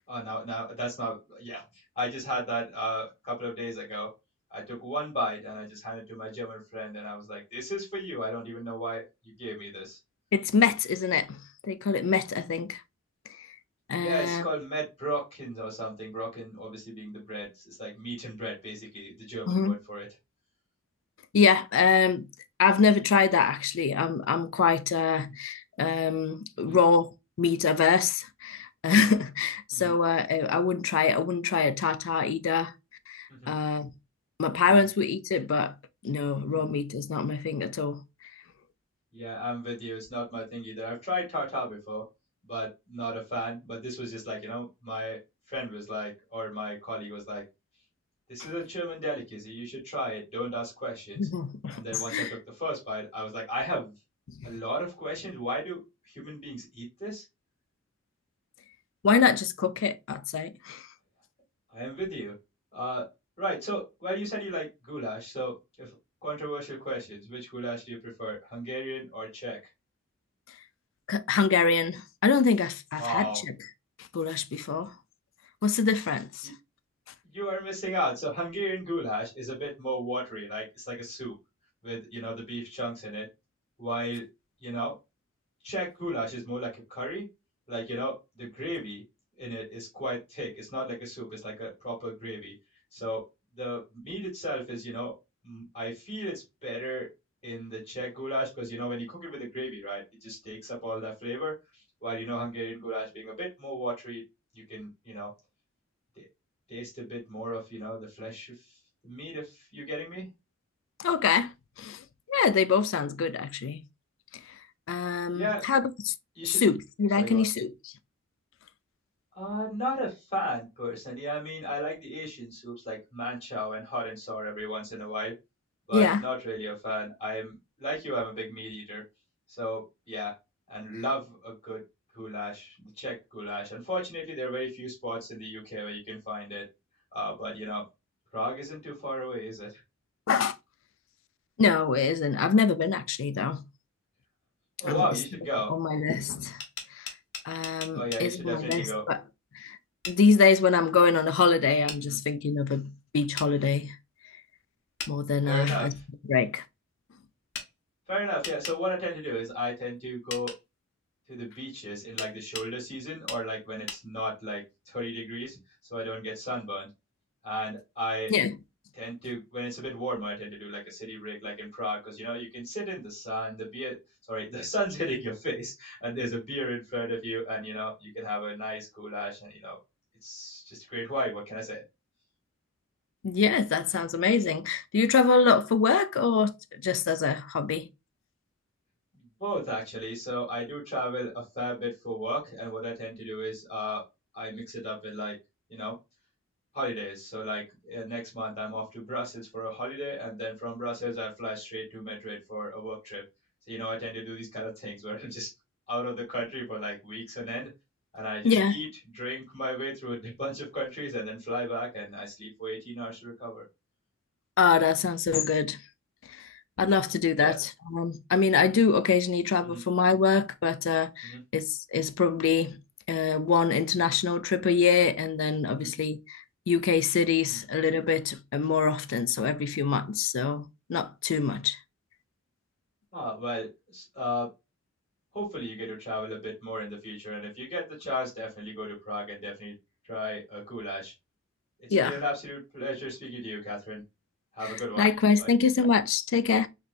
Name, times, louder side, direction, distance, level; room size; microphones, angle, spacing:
voice 1, 0.1-1.6 2.0-4.1 4.5-10.0 14.0-20.1 26.6-26.8 29.7-29.9 33.4-33.5 34.7-34.9 36.5-36.7 39.1-42.0 42.4-45.2 45.5-47.4 48.3-51.3 51.7-53.9 54.4-55.8 56.1-57.2 61.7-62.3 62.7-63.0 63.4-65.5 65.8-65.9 66.2-69.6 73.0-73.4 77.3-81.3 81.8-83.2 83.8-84.2 84.6-84.9 85.6-87.2 87.7-89.0 89.4-92.5 92.9-93.2 93.6-95.1 95.4-97.1 97.4-101.5 102.0-104.2 104.7-105.3 106.2-106.3 106.7-108.5 109.0-110.3 115.3-115.6 116.4-116.6 117.2-117.4 119.3-125.3 125.9-129.0 129.6-130.3 130.7-131.8 132.1-136.6 137.1-137.8 138.3-139.7 144.8-145.7 147.9-149.1 152.1-152.2 155.5-155.9 158.1-160.5 161.3-165.6 165.9-166.9 167.4-168.3 168.9-174.0 174.3-179.8 180.2-181.8 189.4-194.0 194.3-195.3 195.7-195.9 196.7-203.2 203.7-205.5 205.9-207.7 208.1-208.9 209.1-213.6 217.4-217.6 219.7-219.8 221.2-221.4 225.7-225.9 233.1-234.5 235.3-239.7 240.0-241.1 242.0-244.0 244.5-245.1 245.4-245.5, equal, 30° left, 2.3 m, -34 dB
voice 2, 10.3-12.8 13.4-13.5 13.9-14.4 19.5-19.8 21.3-22.3 22.6-27.1 27.4-32.7 33.1-33.9 34.4-35.7 36.0-38.0 48.4-48.5 51.2-52.3 54.4-54.5 59.0-60.8 71.1-73.3 74.1-74.9 75.6-76.5 111.0-111.5 111.8-113.8 114.9-116.1 116.4-117.9 125.9-126.2 140.3-140.6 141.6-143.6 144.8-145.0 145.7-146.6 147.0-147.1 147.4-149.2 149.5-149.8 150.1-154.0 155.1-155.9 156.3-156.6 168.3-168.5 183.2-187.9 208.4-208.8 214.6-215.8 216.4-216.5 216.8-222.8 223.1-230.6 230.9-231.8 241.9-242.2 244.6-246.7, left 6 dB, 75° left, 0.4 m, -25 dB
sound 1, 146.4-148.3 148.7-148.9 150.0-150.2 151.9-152.0 153.4-153.5 155.0-155.1 157.5-157.7 158.4-158.8 160.3-160.6 162.2-162.7 163.3-163.4 163.9-164.0, left 6 dB, 55° left, 0.9 m, -37 dB
4.2 x 3.1 x 2.6 m
head